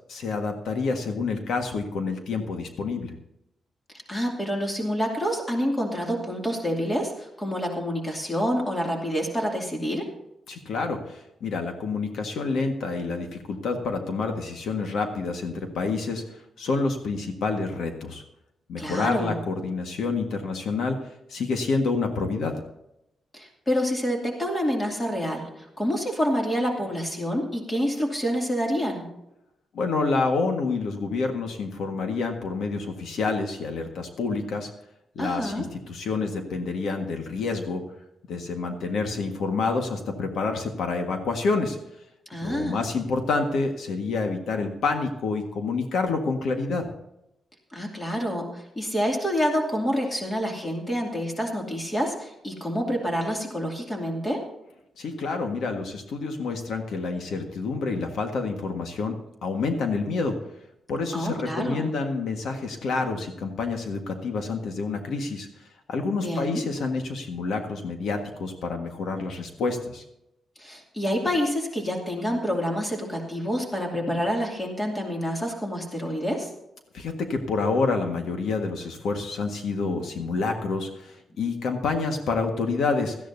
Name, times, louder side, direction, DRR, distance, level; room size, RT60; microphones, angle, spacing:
voice 1, 0.1-3.1 10.5-18.2 18.7-21.0 21.3-22.6 29.7-34.7 35.1-37.8 38.3-41.8 42.4-46.9 55.0-60.4 60.9-70.0 76.9-83.2, left 4 dB, 70° left, 4 dB, 1.6 m, -28 dB
voice 2, 4.1-10.1 18.8-19.4 23.3-29.1 35.2-35.6 42.3-42.9 47.7-54.4 61.1-61.9 66.2-66.6 70.6-76.5, equal, 15° left, 1 dB, 2.5 m, -27 dB
17.5 x 14.0 x 2.7 m, 0.84 s
wide cardioid pair, 175°, 0 cm